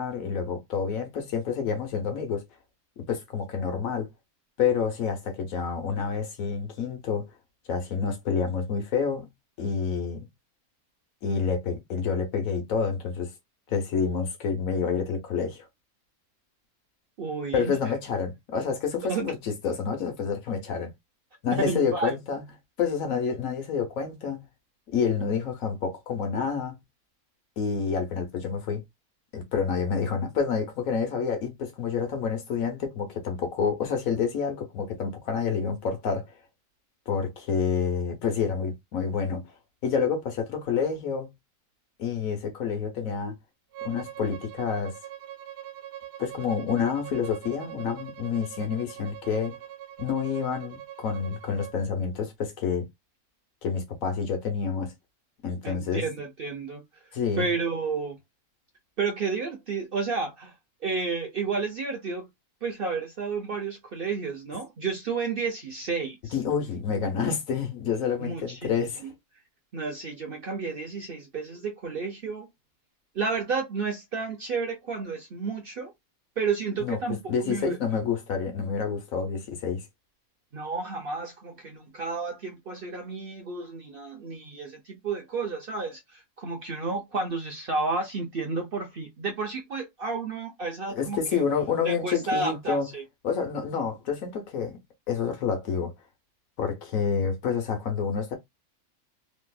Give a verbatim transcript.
y luego todo bien, pues siempre seguíamos siendo amigos, y pues como que normal, pero sí, hasta que ya una vez sí en quinto, ya sí nos peleamos muy feo y, y le pe- yo le pegué y todo, entonces decidimos que me iba a ir del colegio. Pero Uy, pues no me echaron. O sea, es que eso fue súper chistoso, ¿no? Yo después de que me echaron. Nadie se dio normal. cuenta. Pues, o sea, nadie, nadie se dio cuenta. Y él no dijo tampoco como nada. Y al final, pues yo me fui. Eh, Pero nadie me dijo nada. Pues nadie, como que nadie sabía. Y pues como yo era tan buen estudiante, como que tampoco. O sea, si él decía algo, como que tampoco a nadie le iba a importar. Porque, pues sí, era muy, muy bueno. Y ya luego pasé a otro colegio. Y ese colegio tenía unas políticas pues como una filosofía, una misión y visión que no iban con, con los pensamientos pues que, que mis papás y yo teníamos. Entiendo, Entonces, entiendo. sí, Pero, pero qué divertido. O sea, eh, igual es divertido pues haber estado en varios colegios, ¿no? Yo estuve en di- dieciséis. uy, me ganaste, yo solamente en tres. Muchísimo. No sé, yo me cambié dieciséis veces de colegio. La verdad, no es tan chévere cuando es mucho, pero siento que No, pues tampoco me... dieciséis hubie- no me gustaría, no me hubiera gustado dieciséis. No, jamás, como que nunca daba tiempo a ser amigos, ni nada, ni ese tipo de cosas, ¿sabes? Como que uno cuando se estaba sintiendo por fin, de por sí pues a uno a esa edad Es que como sí, que uno, uno le bien cuesta chiquito, adaptarse. o sea, no, no, yo siento que eso es relativo, porque, pues, o sea, cuando uno está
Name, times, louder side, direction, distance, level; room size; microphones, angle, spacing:
voice 1, 0.0-2.4 3.0-4.1 4.6-7.3 7.7-9.3 9.6-10.2 11.2-13.3 13.7-15.6 17.5-20.9 21.4-22.4 22.8-24.5 24.9-26.8 27.6-28.8 29.3-36.2 37.1-39.4 39.8-41.3 42.0-43.3 43.8-44.9 46.2-49.6 50.0-52.9 53.6-54.9 55.4-56.0 57.1-57.4 66.3-69.0 76.8-79.8 90.9-92.9 93.2-94.8 95.1-95.9 96.6-98.4, left 6 dB, 70° left, 1.3 m, -28 dB
voice 2, 17.2-17.7 19.1-19.3 21.5-22.1 55.6-56.8 57.4-58.2 59.0-60.5 60.8-62.3 62.6-66.4 68.2-68.7 69.0-69.1 69.7-72.5 73.1-75.9 76.4-77.8 80.5-91.4 91.8-93.0, right 4 dB, 50° right, 0.7 m, -31 dB
Bowed string instrument, 43.7-51.8, right 12 dB, 85° right, 1.2 m, -43 dB
3.0 x 2.6 x 2.3 m
omnidirectional pair, 1.5 m